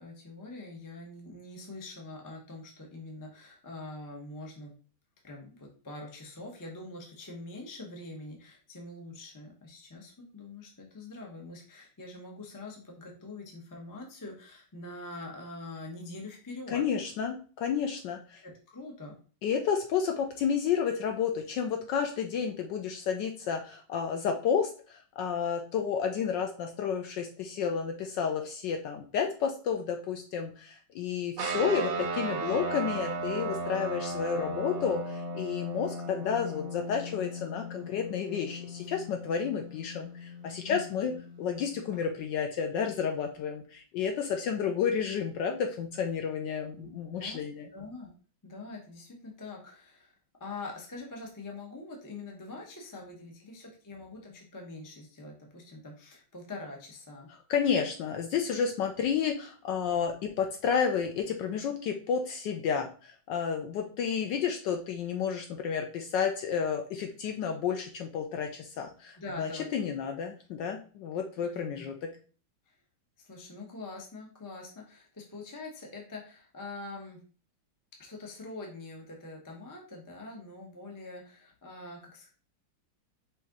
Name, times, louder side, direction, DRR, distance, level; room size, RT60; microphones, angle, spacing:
voice 1, 0.0-4.7 5.2-16.8 18.4-19.1 40.7-41.2 46.8-46.9 47.1-47.5 47.7-48.1 48.4-57.3 69.2-70.1 71.8-71.9 72.7-72.8 73.2-77.2 78.0-82.3, left 2 dB, 25° left, 0 dB, 0.4 m, -44 dB
voice 2, 16.7-18.4 19.4-47.7 57.5-72.1, left 7 dB, 75° left, 4 dB, 1.1 m, -31 dB
sound 1, 31.4-42.0, right 2 dB, 70° right, 1.5 m, -37 dB
5.3 x 2.8 x 3.6 m, 0.39 s
omnidirectional pair, 2.3 m